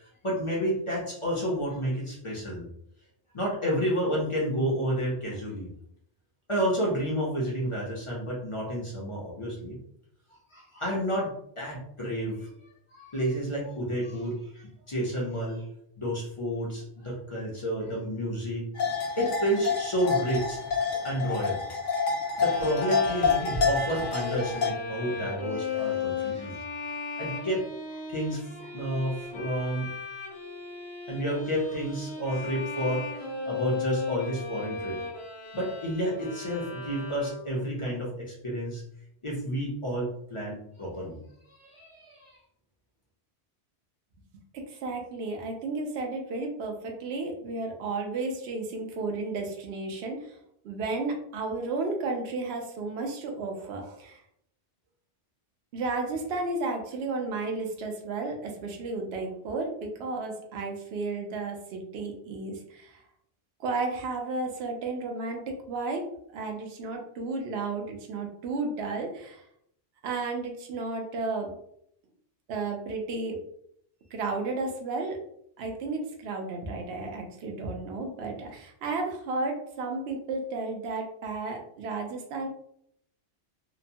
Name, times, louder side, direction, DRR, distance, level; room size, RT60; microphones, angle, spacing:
voice 1, 0.0-2.7 3.3-5.7 6.5-9.8 10.5-12.5 12.9-15.7 16.0-18.7 19.2-20.6 21.0-21.6 22.4-26.6 27.2-27.6 28.1-29.9 31.1-35.0 35.5-38.8 39.2-41.2 41.5-42.4, equal, 35° left, -4 dB, 0.5 m, -30 dB
sound 1, 18.8-24.7, left 5 dB, 90° left, 1.0 m, -28 dB
Bowed string instrument, 22.4-37.7, left 4 dB, 60° left, 0.9 m, -36 dB
voice 2, 44.7-50.4 50.6-54.2 55.7-63.0 63.6-69.4 70.0-71.5 72.5-73.4 74.1-75.2 75.6-82.5, right 3 dB, 65° right, 2 dB, 0.8 m, -33 dB
2.9 x 2.1 x 2.6 m, 0.71 s
omnidirectional pair, 1.2 m